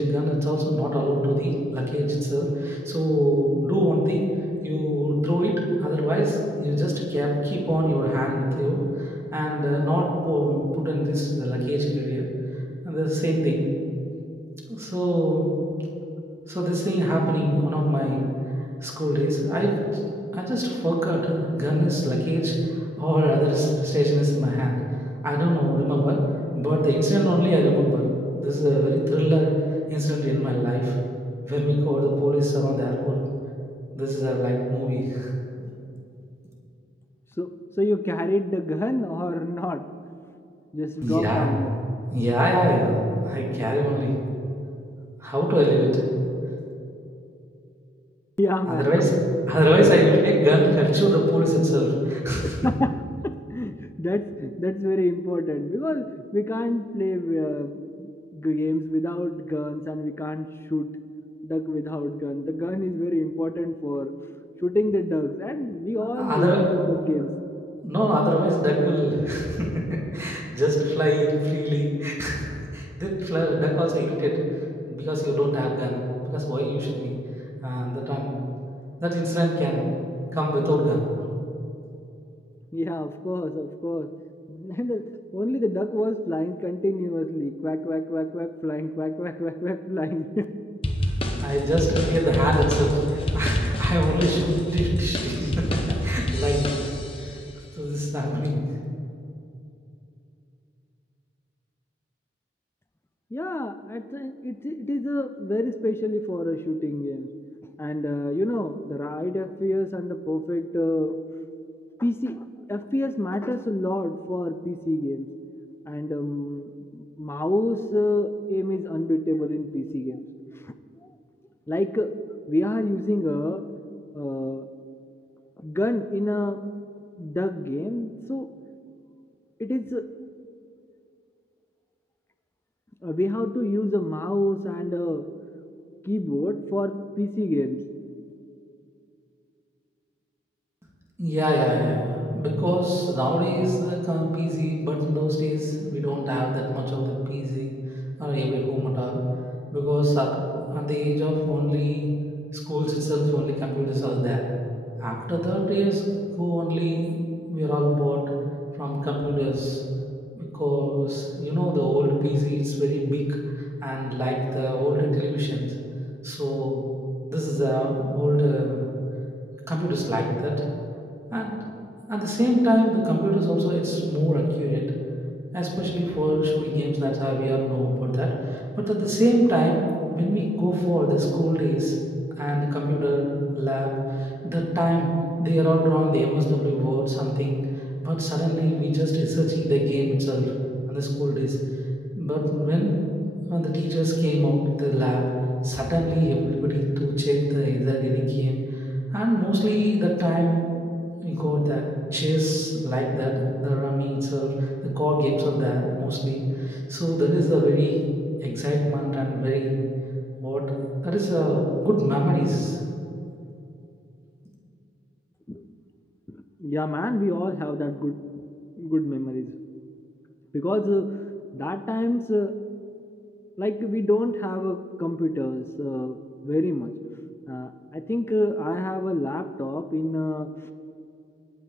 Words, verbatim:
Then it's also not allowed to the luggage itself. So do one thing, you throw it, otherwise you just keep, keep on your hand with you, and uh, not po- put in this the luggage area, and the same thing. So so this thing happening one of my school days, i i just forgot uh, gun is luggage or other s- stationery in my hand. I don't know, remember, but the incident only I remember. This is a very thriller incident in my life when we caught the police around the airport. This is a like movie. So, so you carried the gun or not? Just dropped Yeah, down there. yeah, yeah, yeah. I carry only. How to elevate it? Yeah, man. Otherwise, otherwise I will take gun and shoot the police itself. that's that's very important because we can't play uh, games without guns and we can't shoot duck without gun. The gun is very important for shooting the ducks, and we all love the Other, duck games. no, otherwise duck will just fly freely. Then fly, duck also irritated because you don't have gun. Because why you shoot me? And that time, that incident can come without gun. Yeah, of course, of course. And the- only the duck was flying continuously, quack, quack, quack, quack, flying, quack, quack, quack, quack, flying. I just get the hand itself. I only shoot dish, dish, dish. Like so this is happening. Yeah, I think it, it is a very specially for a shooting game, and uh, you know the right F P S and the perfect uh, P C F P S matters a lot for P C games, and um, mouse uh, aim is unbeatable in P C games. Like uh, we are using a uh, gun in a duck game, so it is uh, we have to use a mouse and a keyboard for P C games. Yeah, yeah, yeah. Because nowadays the co- P C, but in those days we don't have that much of the P C or every home at all. Because at, at the age of only schools itself, only computers are there. After that years go only we are all bought from computers, because you know the old P C it's very big and like the old televisions. So this is a old uh, computers like that. And at the same time the computers also it's more accurate, especially for shooting games. That's how we all know about that. But at the same time when we go for the school days and the computer lab, the time they are all drawing the M S W word something, but suddenly we just researching the game itself on the school days. But when when the teachers came out the lab, suddenly everybody to check the is there any game. And mostly the time we got that chess like that, the rummy itself, the card games are there mostly. So that is a very excitement and very what, that is a good memories. Yeah, man, we all have that good good memories because uh, that times uh, like we don't have uh, computers uh, very much. Uh, I think uh, I have a laptop in. Uh,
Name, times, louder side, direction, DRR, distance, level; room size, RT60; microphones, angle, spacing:
voice 1, 0.0-4.3 4.6-12.3 12.8-13.7 14.7-15.5 16.5-18.2 18.8-20.0 20.3-24.8 25.2-26.2 26.5-29.5 29.9-31.0 31.4-33.2 33.9-35.7 41.0-41.5 42.1-44.1 45.2-46.1 48.7-49.1 49.5-52.5 66.0-66.6 67.8-74.4 74.8-77.2 77.6-78.4 79.0-79.9 80.3-81.1 91.4-96.9 97.8-98.6 141.2-147.7 148.2-149.2 149.7-150.4 150.7-152.1 152.7-154.4 155.0-156.0 156.4-158.2 158.8-159.8 160.3-163.2 163.6-165.7 166.2-166.8 167.3-168.9 169.7-170.7 171.3-171.6 172.1-174.8 175.5-182.0 182.4-185.1 185.4-187.6 188.0-190.5 190.9-191.6 192.2-192.9 193.5-195.3 195.6-198.8 199.1-200.7 201.2-201.8 202.1-208.1 208.4-209.8 210.4-212.8, equal, 15° right, -2 dB, 2.1 m, -23 dB
voice 2, 37.8-39.8 40.7-41.7 48.4-48.9 49.8-50.0 52.4-52.9 53.2-60.9 61.4-64.1 64.6-67.3 82.7-84.1 84.5-90.5 103.3-107.3 107.8-111.2 112.0-115.3 115.9-120.3 120.7-120.8 121.7-122.1 122.5-123.7 124.1-124.7 125.6-126.6 127.2-128.5 129.6-130.1 133.0-135.3 136.0-137.8 215.5-215.6 216.3-218.2 218.8-219.5 220.5-221.1 221.5-222.6 223.6-226.9 227.5-230.7, left 1 dB, 15° left, 11 dB, 0.4 m, -27 dB
sound 1, 90.8-97.3, equal, 30° left, 1.1 m, -27 dB
20.0 x 8.8 x 3.9 m, 2.6 s
head